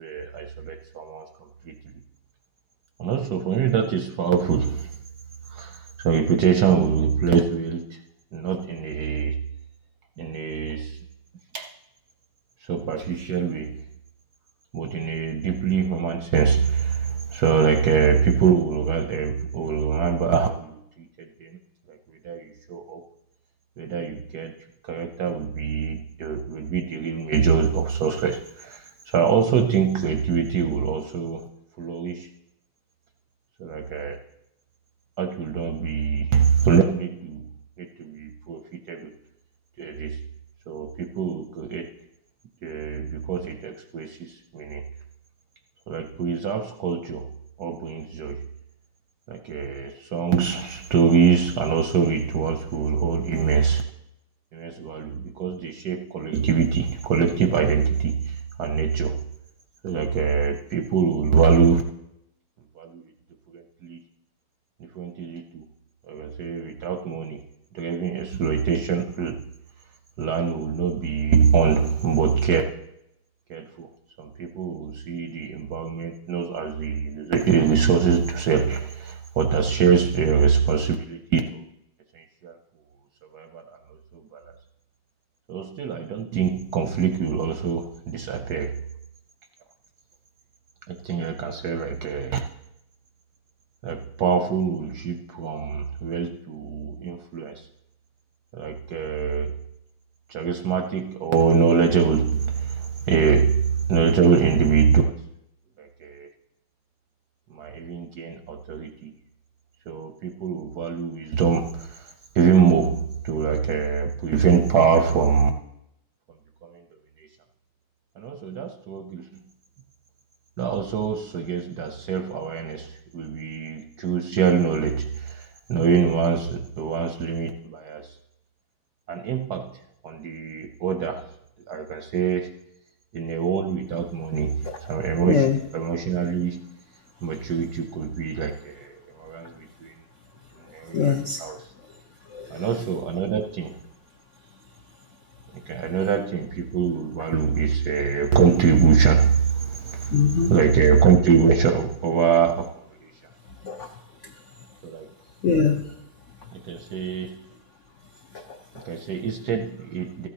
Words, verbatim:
uh, isolate someone completely. And also, for me, that is powerful. So reputation will replace guilt, not in a in a superficial way, but in a deeply human sense. So like uh, people will, ra- uh, will remember how you treated them, like whether you show up, whether you get character will be uh, will be the real measure of success. So I also think creativity will also flourish. So like uh, art will not be will not need to need to be profitable to exist. So people will create uh, because it expresses meaning. So like preserves culture or brings joy. Like uh, songs, stories, and also rituals will hold immense immense value because they shape collectivity, collective identity, and nature. So like uh, people will value value it differently differently too. Like I say, without money, driving exploitation, l- land will not be owned but cared cared for. Some people will see the environment not as the, the resources to sell, but as shares their responsibility essential for survival and also balance. So still, I don't think conflict will also disappear. I think I can say like uh, like powerful will shift from wealth to influence, like uh, charismatic or knowledgeable, uh, knowledgeable individuals, like uh, might even gain authority. So people will value wisdom even more to like uh, prevent power from from becoming domination. And also that struggle that also suggests that self-awareness will be crucial knowledge, knowing one's one's limit, bias, and impact on the other. I can say in a world without money, some Yeah. emotion, emotionally maturity could be like a balance between scenario and Yes. chaos. And also another thing, okay, another thing people will value is a contribution, like a contribution over accommodation. So like Yeah. I can say, like I say, instead it,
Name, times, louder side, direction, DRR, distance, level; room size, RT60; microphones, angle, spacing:
voice 1, 0.0-1.3 1.7-1.8 3.0-4.9 5.5-8.0 8.3-9.4 10.2-11.0 11.5-11.7 12.7-13.8 14.7-21.5 21.9-22.0 22.2-23.0 23.8-24.5 24.8-31.4 31.8-32.3 33.6-34.2 35.2-37.5 37.8-38.6 38.9-39.1 39.8-40.2 40.7-41.9 42.6-44.8 45.9-47.3 47.6-48.4 49.3-53.8 54.5-59.2 59.8-61.8 62.8-63.0 63.5-64.0 64.9-65.6 66.1-67.4 67.7-69.4 70.2-72.7 73.5-73.9 74.2-81.6 82.1-82.5 83.3-83.6 84.3-84.4 85.5-88.8 90.9-92.4 93.8-97.6 98.5-99.5 100.3-105.1 105.8-106.3 107.5-109.1 109.9-112.0 112.3-115.5 116.6-116.8 118.2-119.3 120.6-125.4 125.7-128.0 129.1-129.7 130.0-131.2 131.7-132.6 133.1-134.6 134.9-136.6 137.2-139.9 140.7-141.1 141.4-141.6 142.5-143.7 145.7-150.2 150.5-152.7 154.8-155.1 156.5-157.4 158.8-160.3, right 7 dB, 65° right, 6 dB, 1.0 m, -23 dB
voice 2, 135.2-135.6 140.9-141.4 142.3-142.7 150.1-150.5 153.6-153.9 155.4-155.9 158.3-158.9, left 6 dB, 80° left, 4 dB, 0.6 m, -23 dB
14.0 x 12.0 x 2.8 m, 0.80 s
omnidirectional pair, 2.3 m